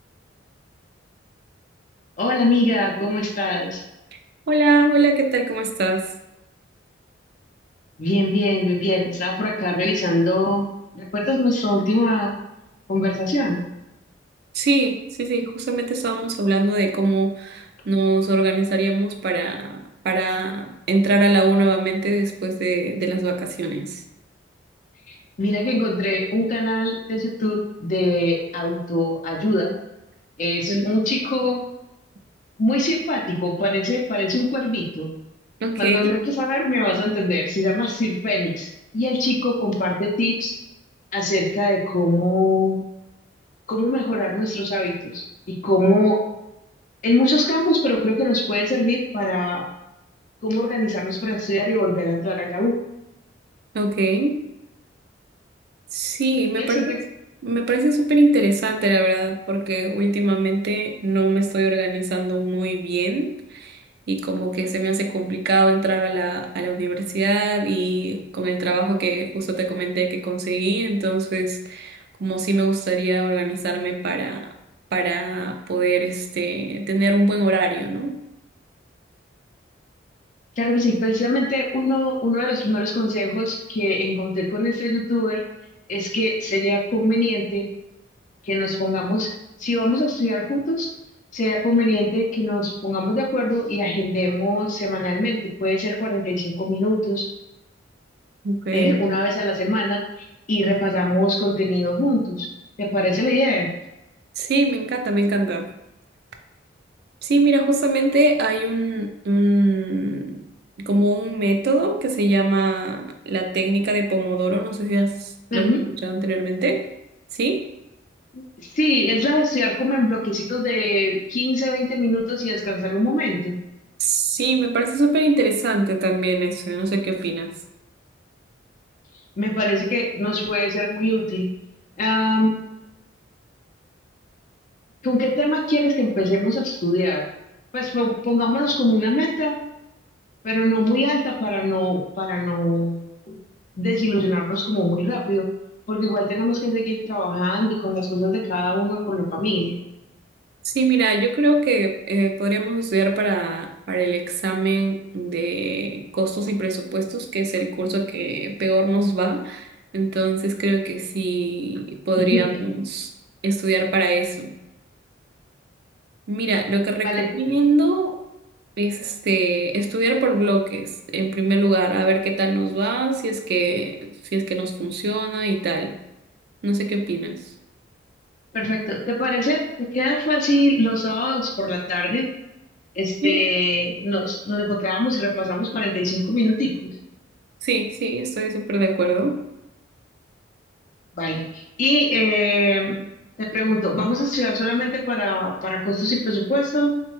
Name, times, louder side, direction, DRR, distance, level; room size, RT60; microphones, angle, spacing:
voice 1, 2.2-3.8 8.0-10.7 10.9-12.3 12.9-13.6 25.1-29.7 30.4-31.6 32.6-35.1 35.8-40.5 41.1-42.8 43.7-45.2 45.6-46.2 47.0-49.6 50.4-52.8 56.6-57.0 80.6-85.4 85.9-87.7 88.4-89.3 89.6-90.9 91.3-97.3 98.7-102.5 102.8-103.7 115.5-115.8 118.3-118.4 118.8-123.5 129.4-131.5 132.0-132.7 135.0-137.2 137.7-139.6 140.4-143.4 143.8-145.4 145.9-149.8 162.3-162.4 167.0-167.3 178.5-179.6 179.9-182.3 183.0-186.9 191.1-193.0 193.4-196.9, left 1 dB, 45° left, 0 dB, 0.5 m, -22 dB
voice 2, 4.5-6.1 14.5-24.0 30.7-30.9 35.6-36.1 53.7-54.4 55.9-56.8 57.4-63.8 64.1-74.5 74.9-78.2 98.4-98.9 104.4-105.7 107.2-110.4 110.8-115.8 116.0-116.8 117.4-117.6 124.0-127.5 150.7-163.1 163.4-164.5 166.3-168.2 168.8-176.0 176.6-177.4 183.2-183.4 187.6-189.4, right 2 dB, 60° right, 5 dB, 0.4 m, -22 dB
3.9 x 2.1 x 3.0 m, 0.91 s
head